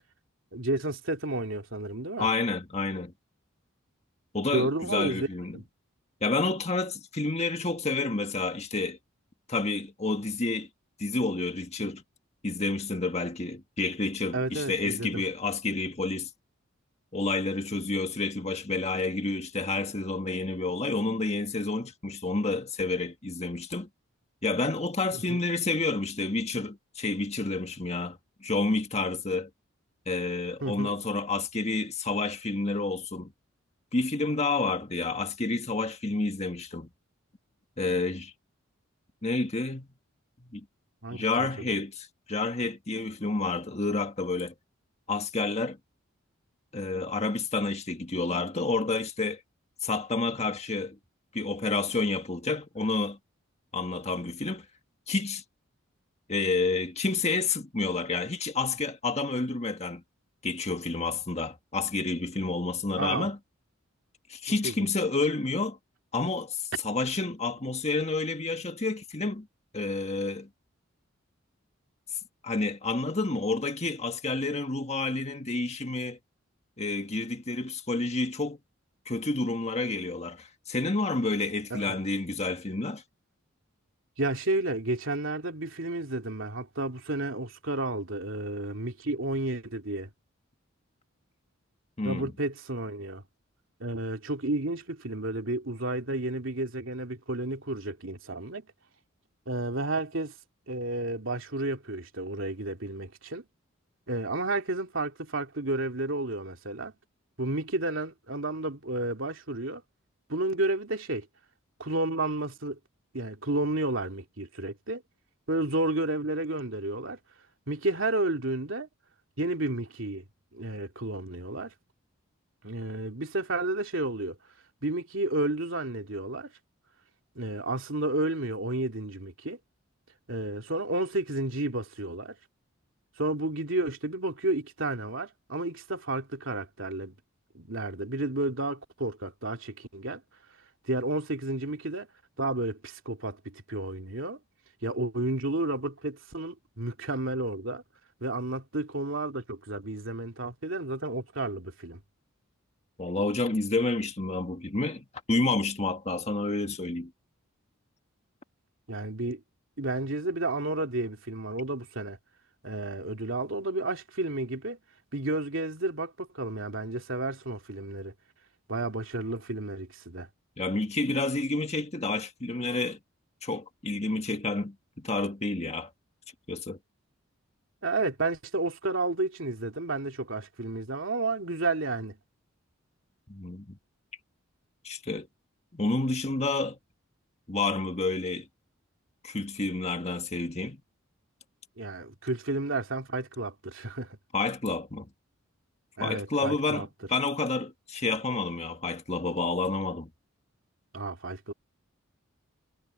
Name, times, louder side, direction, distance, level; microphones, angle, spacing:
voice 1, 0.5-2.3 4.5-5.3 5.5-5.6 14.3-15.2 25.1-25.4 30.6-30.9 41.0-41.7 63.0-63.3 64.6-64.9 81.7-82.0 84.2-90.1 92.0-93.2 93.8-98.7 99.5-100.3 100.7-103.4 104.1-106.9 107.4-109.8 110.3-111.3 111.8-112.8 113.1-115.0 115.5-117.2 117.7-118.9 119.4-120.2 120.5-121.7 122.6-124.4 124.8-126.5 127.3-129.6 130.3-132.4 133.2-137.1 137.5-140.2 140.8-142.1 142.4-144.4 144.8-147.8 148.2-152.0 158.9-159.4 159.8-162.2 162.6-164.8 165.1-168.1 168.7-170.3 177.8-182.2 191.8-194.2 196.0-196.9 200.9-201.5, right 2 dB, 70° right, 3.0 m, -31 dB
voice 2, 2.2-3.1 4.3-5.6 6.2-9.0 9.5-10.7 11.0-12.0 12.4-16.3 17.1-23.9 24.4-29.5 30.1-33.3 33.9-36.9 37.8-38.3 39.2-39.9 40.4-40.6 41.1-44.5 45.1-45.8 46.7-49.4 49.8-51.0 51.3-53.2 53.7-54.6 55.1-55.4 56.3-60.0 60.4-63.4 64.3-65.8 66.1-69.5 69.7-70.5 72.4-76.2 76.8-78.6 79.0-83.0 92.0-92.3 153.0-157.1 170.6-173.0 173.4-175.9 176.5-176.8 183.3-183.8 184.8-185.3 185.7-186.8 187.5-188.5 189.2-190.8 194.3-195.1 196.0-200.1, left 3 dB, 30° left, 1.6 m, -29 dB
head